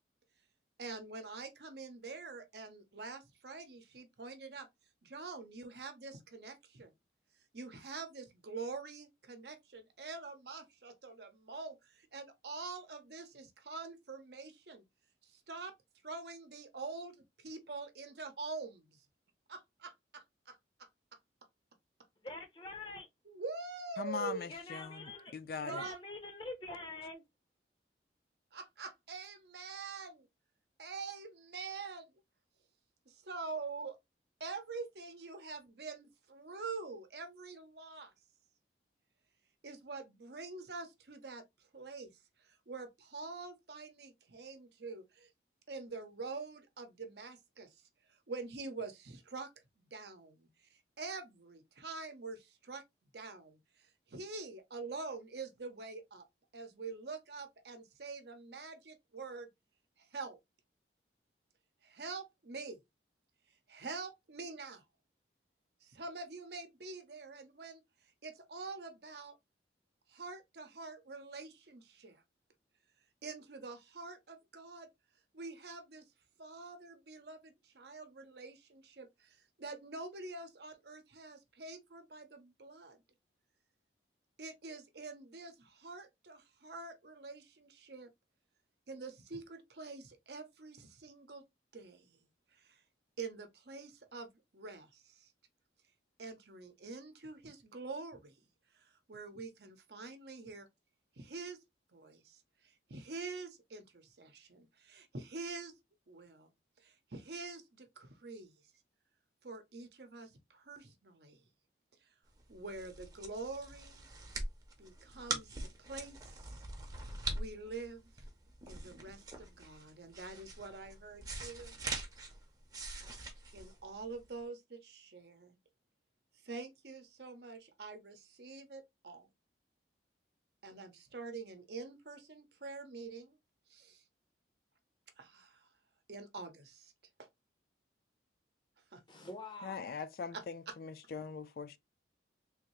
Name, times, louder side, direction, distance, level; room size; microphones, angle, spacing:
voice 1, 0.8-4.7 5.0-6.9 7.5-14.8 15.2-15.7 16.0-19.0 19.5-21.2 23.3-24.5 25.7-26.0 28.5-30.3 30.8-32.1 33.1-34.0 34.4-38.1 39.6-41.4 41.7-42.1 42.4-45.3 45.7-47.7 48.3-49.5 49.8-50.7 51.0-52.8 53.1-56.2 56.5-59.5 60.0-60.4 61.8-62.8 63.7-64.8 65.8-67.8 68.2-69.3 70.1-72.2 73.2-74.9 75.3-76.0 76.4-83.0 84.4-88.1 88.9-91.4 91.7-92.2 92.5-92.8 93.2-95.3 96.2-98.4 98.7-100.7 101.2-101.6 101.9-105.7 106.1-106.5 106.8-108.5 109.4-111.4 112.0-112.1 112.5-114.1 114.8-115.5 115.8-116.6 117.3-118.1 118.7-121.7 123.5-125.6 126.4-129.3 130.6-133.4 133.7-134.0 135.2-135.7 136.1-136.9 137.2-137.3 138.9-139.0 140.3-140.7, right 3 dB, 65° right, 0.8 m, -46 dB
voice 2, 22.2-23.1 24.4-25.3 25.6-27.2 139.1-139.9, left 2 dB, 25° left, 0.8 m, -46 dB
voice 3, 24.0-25.0 25.3-25.8 139.6-141.8, left 5 dB, 55° left, 0.3 m, -41 dB
sound 1, 112.4-124.4, right 2 dB, 20° right, 0.8 m, -43 dB
3.5 x 2.7 x 3.0 m
head